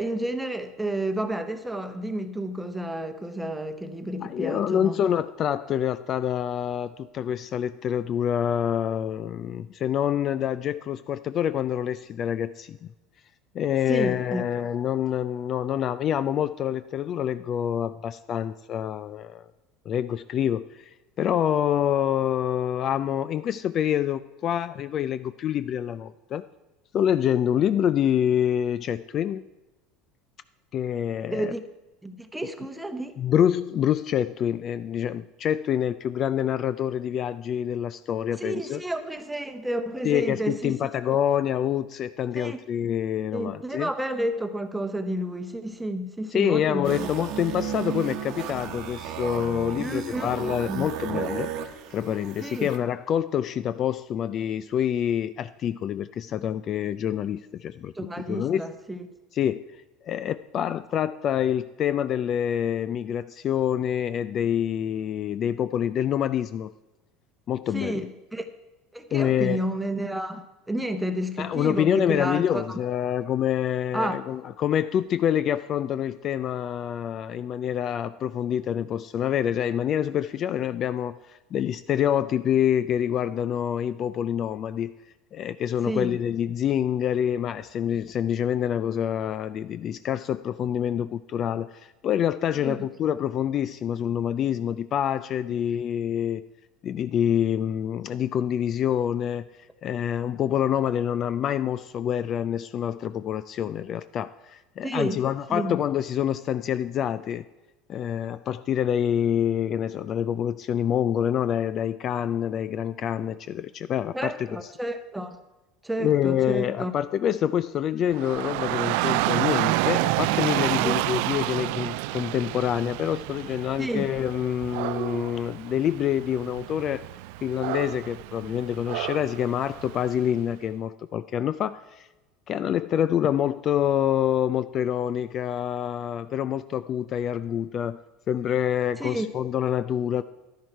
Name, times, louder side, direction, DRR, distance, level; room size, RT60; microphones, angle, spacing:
voice 1, 0.0-5.0 13.9-14.4 31.3-31.6 32.0-33.1 38.4-40.7 42.4-42.6 43.3-47.1 49.8-50.9 52.4-52.7 58.0-59.0 67.7-68.5 68.9-72.6 73.9-74.2 85.8-86.2 92.6-92.9 104.8-105.2 105.5-105.8 114.1-115.4 115.8-116.9 120.8-121.0 123.8-124.0 139.0-139.3, right 1 dB, 5° right, 8 dB, 0.9 m, -31 dB
voice 2, 4.2-12.8 13.5-19.5 19.9-20.9 21.2-26.4 26.9-29.4 30.7-31.6 33.2-38.8 40.0-43.9 46.3-51.5 51.9-57.9 58.3-58.7 59.3-59.6 60.0-66.7 67.5-68.1 69.1-69.6 71.4-84.9 85.3-96.4 96.8-99.4 99.8-107.5 107.9-114.7 116.0-127.1 127.4-132.1 132.5-138.0 138.3-140.2, left 9 dB, 40° left, 14 dB, 0.3 m, -26 dB
sound 1, 46.8-52.8, right 9 dB, 60° right, 1.1 m, -34 dB
Dog / Rain, 118.1-130.3, right 19 dB, 75° right, 0.3 m, -29 dB
11.0 x 10.5 x 4.5 m, 1.1 s
supercardioid pair, 125°, 0 cm